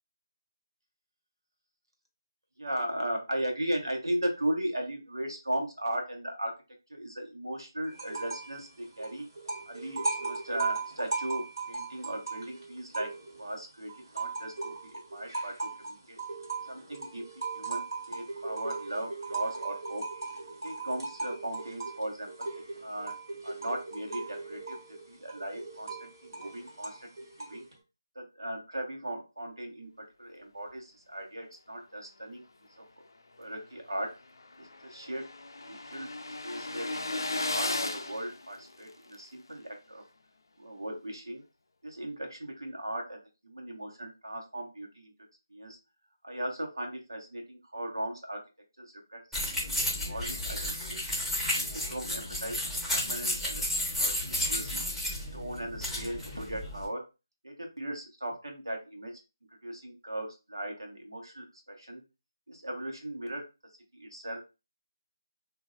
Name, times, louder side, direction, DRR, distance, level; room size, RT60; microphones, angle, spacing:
voice 1, 2.6-6.5 6.9-9.3 9.6-13.1 13.4-16.2 16.7-20.0 20.6-23.1 23.4-24.8 25.1-27.1 27.4-27.6 28.1-33.1 33.4-34.2 34.6-35.2 35.6-36.1 36.4-40.0 40.6-41.4 41.8-45.1 45.5-45.8 46.2-48.4 48.8-51.0 51.5-53.7 53.9-54.8 55.3-57.0 57.4-59.2 59.6-62.0 62.5-63.4 63.9-64.4, right 1 dB, 90° right, 1 dB, 1.1 m, -37 dB
sound 1, 7.9-8.6 8.8-13.5 13.9-27.7, right 4 dB, 65° right, 1.2 m, -38 dB
sound 2, 33.6-33.7 34.0-34.1 34.3-39.1, left 2 dB, 70° left, 0.4 m, -36 dB
sound 3, 49.3-56.9, left 1 dB, ahead, 0.7 m, -32 dB
3.1 x 2.6 x 2.5 m, 0.28 s
figure-of-eight pair, 160°, 2 cm